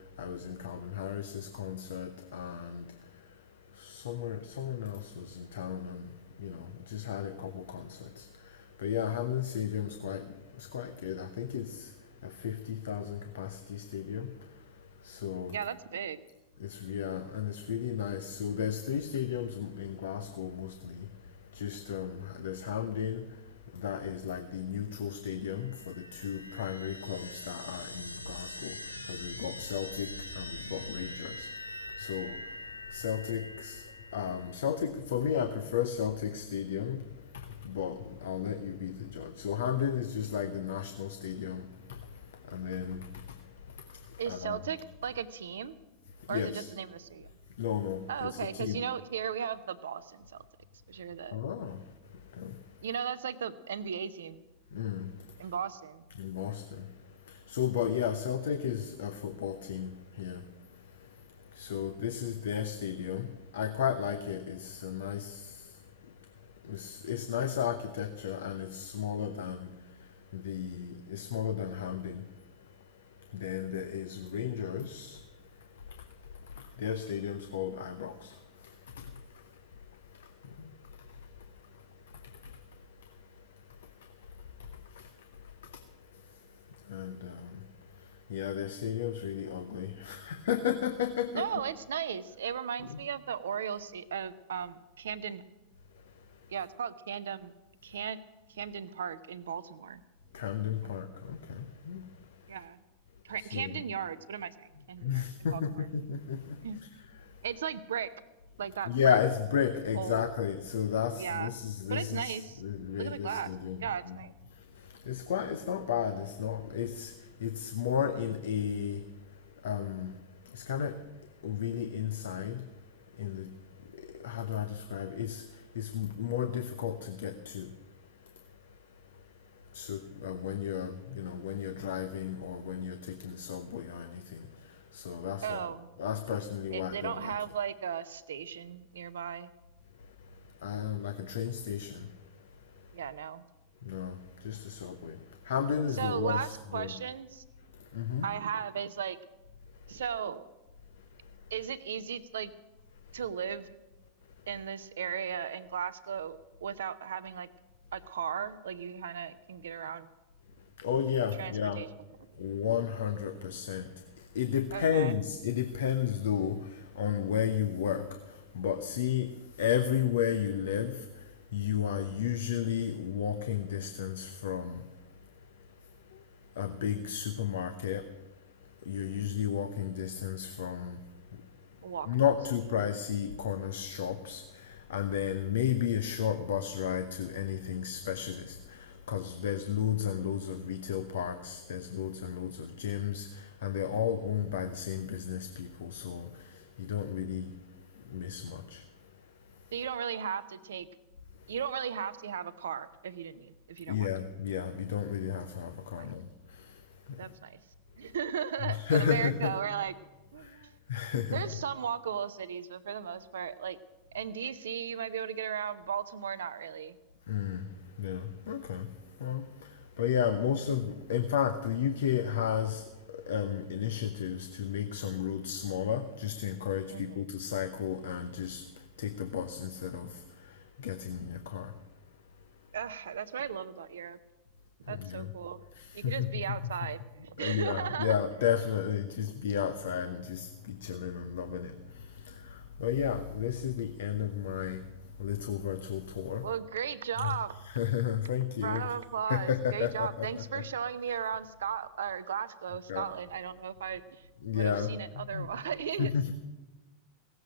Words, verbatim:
I was in Calvin Harris's concert, and somewhere someone else was in town, and you know, just had a couple concerts. But yeah, Hammond Stadium is quite it's quite good. I think it's a fifty thousand capacity stadium. So yeah, that's big. It's yeah, and it's really nice. So there's three stadiums in Glasgow mostly. Just um, there's Hampden, that is like the neutral stadium for the two primary clubs that are in Glasgow, because we've got Celtic and we've got Rangers. So Celtic's um, Celtic for me, I prefer Celtic Stadium, but I'll let you be the judge. So Hampden is just like the national stadium, and then is um, Celtic like a team, or yes. is it just the name of the stadium? No, no. Oh, okay. Because you know, here we have the Boston Celtics, which are the. Oh, okay. You know, that's like the N B A team mm. in Boston. In Boston. So, but yeah, Celtic is a football team here. So this is their stadium. I quite like it. It's a nice. It's it's nicer architecture, and it's smaller than the. It's smaller than Hampden. Then there is Rangers. Their stadium's called Ibrox. And um, yeah, their stadium's really ugly. No, it's nice. It reminds me of the Orioles of um, Camden. Yeah, it's called Camden Cam, Camden Park in Baltimore. Camden Park, okay. Yeah, Camden Yards. What am I saying? In Baltimore. It's like brick, like that. Yeah, brick. It's brick, exactly. So that's yeah. This is. This but it's nice. Really Look at the glass. Stadium. Yeah, it's nice. It's quite. It's not bad. It's not. It's. It's more in a. Um. It's kind of really inside. In the. How do I describe it? It's. It's more difficult to get to. So uh, when you're, you know, when you're driving or when you're taking the subway or anything. So that's oh. what, that's personally why. They don't have like a station nearby. Um, like a train station. Yeah. No. No, just the subway. Hampden is so the worst. So last questions mm-hmm. I have is like, so is it easy to, like to live in this area in Glasgow without having like a car? Like you kind of can get around. Oh yeah, yeah, one hundred percent. It depends. Okay. It depends though on where you work. But see, everywhere you live, you are usually walking distance from a big supermarket. You're usually walking distance from Walk not too pricey corner shops, and then maybe a short bus ride to anything specialist, because there's loads and loads of retail parks, there's loads and loads of gyms, and they're all owned by the same business people, so you don't really miss much. So you don't really have to take You don't really have to have a car if you didn't need, if you don't yeah, want to. Yeah, you don't really have to have a car. That's nice. In America, we're like, there's some walkable cities, but for the most part, like in D C, you might be able to get around. Baltimore, not really. Mm, yeah. Okay. Well, but yeah, most of, in fact, the U K has um, initiatives to make some roads smaller, just to encourage people to cycle and just take the bus instead of getting in a car. Uh, that's what I love about Europe. That's mm-hmm. so cool. You can just be outside. yeah, yeah, definitely. Just be outside and just be chilling and loving it. But yeah, this is the end of my little virtual tour. Well, great job. Thank you. Round of applause. Great job. Thanks for showing me around Scot or Glasgow, Scotland. Yeah. I don't know if I would yeah. have seen it otherwise.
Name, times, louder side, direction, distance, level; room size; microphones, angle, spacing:
voice 1, 0.2-2.8 3.8-6.0 6.4-7.8 8.2-8.3 8.8-10.2 10.7-11.7 12.2-14.3 15.1-15.5 16.7-21.0 21.6-23.2 23.8-28.7 29.1-30.1 30.4-31.5 32.0-32.3 32.9-33.8 34.1-37.0 37.7-41.6 42.5-43.0 44.3-44.6 46.3-46.7 47.6-48.8 51.3-51.8 52.4-52.5 54.7-55.1 56.2-56.6 57.5-59.9 60.2-60.4 61.6-63.3 63.5-65.4 66.7-69.7 70.3-72.2 73.3-75.2 76.8-78.3 86.9-87.3 88.3-91.5 100.3-102.0 103.5-103.7 105.0-106.4 108.9-113.8 114.1-114.2 115.1-117.1 117.4-119.0 119.6-120.1 120.7-120.9 121.4-122.6 123.2-123.5 124.2-125.4 125.8-127.7 129.7-134.4 134.9-135.6 136.0-137.3 140.6-142.0 143.9-144.1 144.4-145.1 145.5-146.9 147.9-148.3 160.8-161.8 162.4-163.9 164.4-166.6 167.0-168.0 168.6-169.3 169.6-170.9 171.5-174.8 176.6-178.0 178.9-181.0 182.1-184.4 184.9-188.6 189.1-193.3 193.6-196.3 196.8-197.5 198.1-198.8 203.9-206.2 208.7-209.5 210.9-211.4 217.3-217.6 218.0-218.9 219.2-219.4 220.0-222.8 223.3-226.9 227.2-228.6 229.0-230.1 230.8-231.7 235.1-235.2 236.2-236.3 237.4-240.5 240.8-241.7 242.8-244.8 245.2-246.4 247.2-247.3 247.6-248.8 249.3-250.3 250.5-250.6 252.9-253.0 254.4-254.9 255.3-255.5 256.0-256.3, left 9 dB, 65° left, 0.8 m, -33 dB
voice 2, 15.5-16.2 44.2-45.8 46.3-47.3 48.1-50.4 50.9-51.4 52.8-54.4 55.4-56.0 91.3-95.4 96.5-97.5 97.8-98.2 98.5-100.0 100.8-100.9 102.5-102.8 103.2-105.6 106.6-106.8 107.4-108.1 108.6-109.2 110.0-110.2 111.2-111.5 111.9-112.6 113.0-113.5 113.8-114.3 135.4-135.9 136.7-139.5 142.9-143.4 146.0-147.4 148.2-149.2 149.9-150.5 151.5-152.5 153.1-153.7 154.5-157.5 157.9-160.1 161.4-161.9 164.7-165.1 181.8-182.1 199.7-200.9 201.5-204.1 205.9-206.1 207.2-207.6 208.0-209.9 210.3-210.8 211.3-213.8 214.1-217.0 226.9-227.4 232.7-234.2 234.9-235.6 235.9-238.2 246.4-247.5 248.6-254.3 254.5-256.1, right 8 dB, 65° right, 0.7 m, -36 dB
sound 1, 25.5-34.8, left 1 dB, 85° left, 0.9 m, -43 dB
17.0 x 7.9 x 8.9 m
figure-of-eight pair, 90°, 0 cm